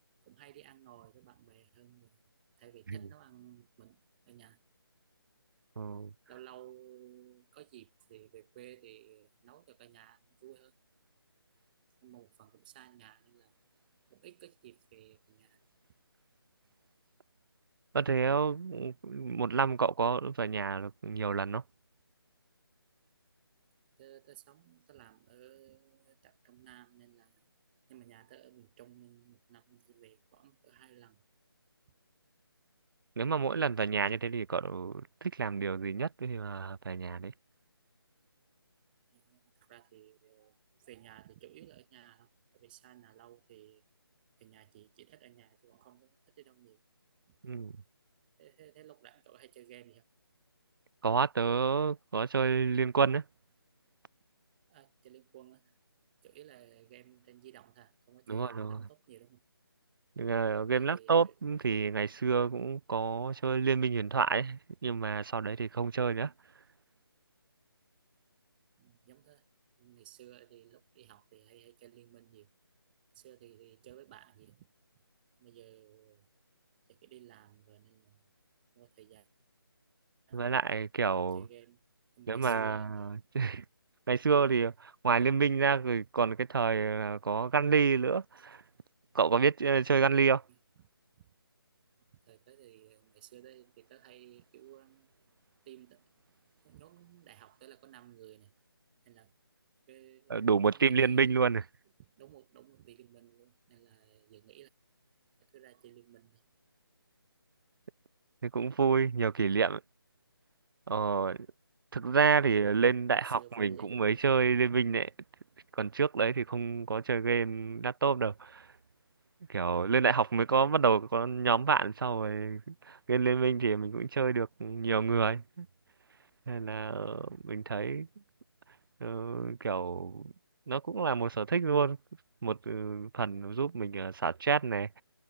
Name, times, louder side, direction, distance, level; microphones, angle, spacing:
voice 1, 0.2-2.2 2.6-4.6 6.3-10.7 12.0-13.5 14.1-15.6 24.0-27.5 27.9-31.2 39.1-43.8 44.4-46.8 47.3-47.4 48.4-50.0 54.7-55.7 56.2-59.4 60.7-61.3 68.8-69.4 69.8-72.5 73.1-74.7 75.4-76.3 76.9-78.2 78.7-79.3 80.3-80.6 81.3-81.8 82.2-83.1 90.5-90.9 91.1-91.3 92.1-95.1 95.6-96.0 96.6-98.5 99.0-99.3 99.9-101.4 102.0-104.7 105.5-106.4 112.0-112.7 113.2-114.3, right 14 dB, 25° right, 1.5 m, -56 dB
voice 2, 5.8-6.1 17.9-21.6 33.2-37.3 47.4-47.7 51.0-53.2 58.3-58.8 60.2-66.3 80.3-81.4 82.3-82.8 83.3-83.6 84.1-84.7 85.0-88.6 89.1-90.4 100.3-101.6 108.4-109.8 110.9-111.4 111.9-115.1 115.8-118.6 119.5-125.7 126.5-128.1 129.0-130.3 130.7-132.0 132.4-135.0, right 5 dB, 60° right, 0.4 m, -29 dB
figure-of-eight pair, 155°, 13 cm